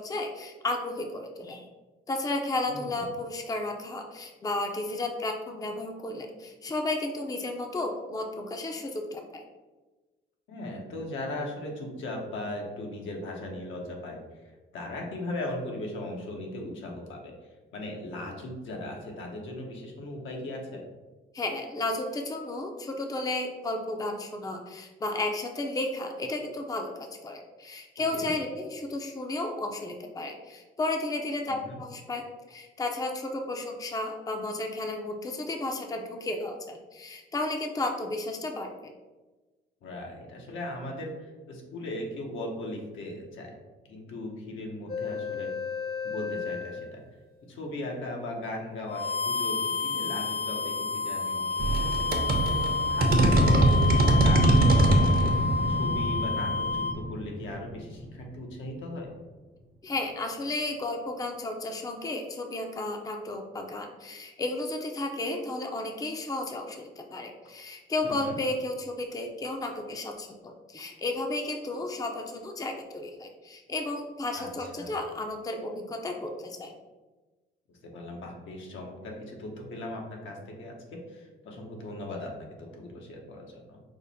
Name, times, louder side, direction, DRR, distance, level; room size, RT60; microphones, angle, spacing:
voice 1, 0.0-1.7 2.1-9.4 21.3-26.9 27.2-38.9 59.8-76.7, left 2 dB, 20° left, 3 dB, 0.5 m, -33 dB
voice 2, 2.7-3.0 10.5-14.2 14.7-17.3 17.7-20.8 28.1-28.3 31.5-31.8 39.8-43.6 43.9-45.5 46.0-47.0 47.5-52.1 52.7-55.3 55.7-59.1 68.0-68.3 74.3-74.9 77.8-83.8, left 1 dB, 80° left, 0 dB, 1.0 m, -38 dB
sound 1, 44.9-47.0 48.8-56.9, left 4 dB, 50° left, 0.9 m, -30 dB
sound 2, 51.6-58.0, right 1 dB, 50° right, 0.8 m, -23 dB
5.0 x 2.0 x 4.1 m, 1.2 s
cardioid pair, 90°, 20 cm